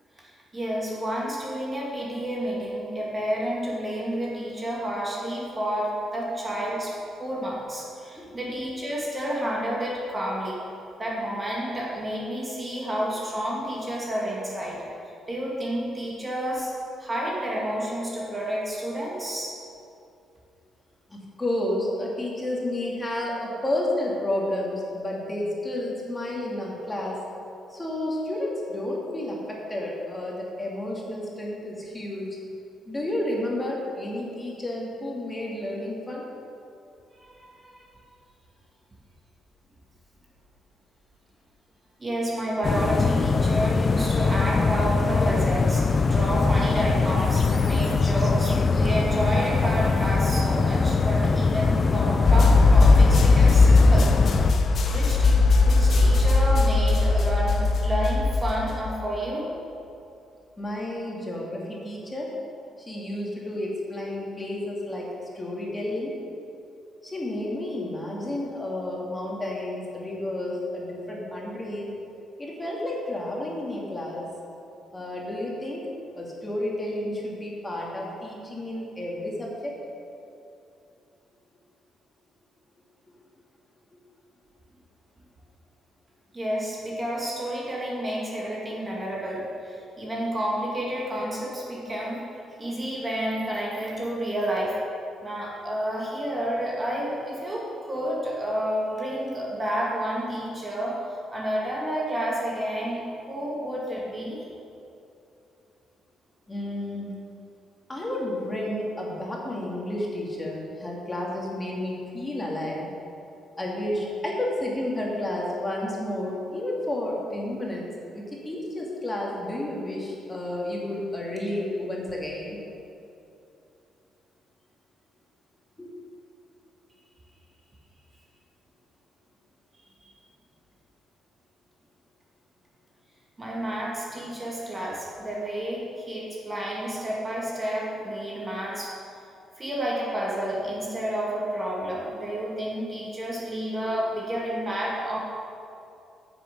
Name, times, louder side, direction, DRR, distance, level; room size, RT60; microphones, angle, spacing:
voice 1, 0.2-10.6 11.0-14.8 15.3-16.7 17.0-19.6 37.2-37.9 42.0-54.1 54.9-59.5 86.3-92.3 92.6-94.8 95.2-101.0 101.3-104.4 130.0-130.1 133.4-139.0 139.6-145.2, equal, 25° right, -3 dB, 2.1 m, -30 dB
voice 2, 21.1-27.2 27.7-32.4 32.9-36.2 60.6-62.4 62.8-65.1 65.3-66.2 67.0-71.9 72.4-74.3 74.9-75.9 76.2-79.8 103.4-103.5 106.5-107.1 107.9-112.9 113.6-122.6 125.8-125.9, left 1 dB, 20° left, -3 dB, 2.7 m, -31 dB
sound 1, 42.6-54.5, left 4 dB, 40° left, 0.5 m, -22 dB
sound 2, 52.2-58.9, left 3 dB, 55° left, 1.0 m, -19 dB
9.5 x 6.9 x 7.7 m, 2.7 s
cardioid pair, 90°, 0 cm